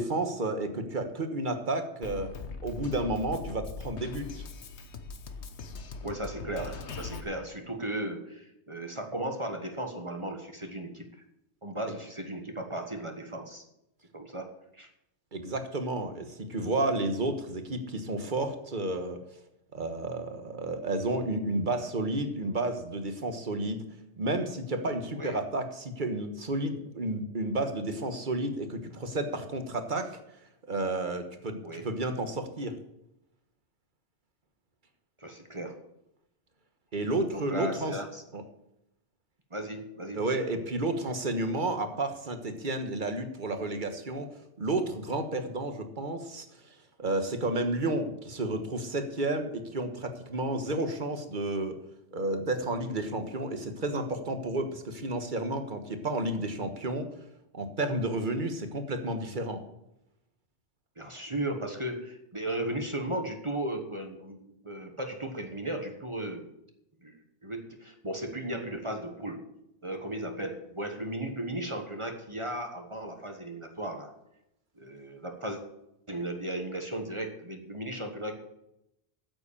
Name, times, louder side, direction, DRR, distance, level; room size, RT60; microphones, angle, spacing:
voice 1, 0.0-2.3 2.6-4.4 15.3-19.2 19.7-23.8 24.2-30.2 30.7-32.7 36.9-38.0 38.3-38.4 40.1-46.4 47.0-51.8 52.1-57.1 57.5-59.6, right 2 dB, 50° right, 7 dB, 1.5 m, -31 dB
Drum kit, 2.0-7.2, left 4 dB, 85° left, 1.3 m, -41 dB
voice 2, 6.0-11.1 11.6-13.6 14.1-14.9 25.1-25.4 31.6-31.9 35.2-35.8 37.3-38.2 39.5-40.2 61.0-66.5 67.0-69.4 69.8-74.1 74.8-75.6 76.1-78.3, right 1 dB, 30° right, 4 dB, 1.3 m, -36 dB
9.1 x 8.1 x 8.7 m, 0.84 s
omnidirectional pair, 1.1 m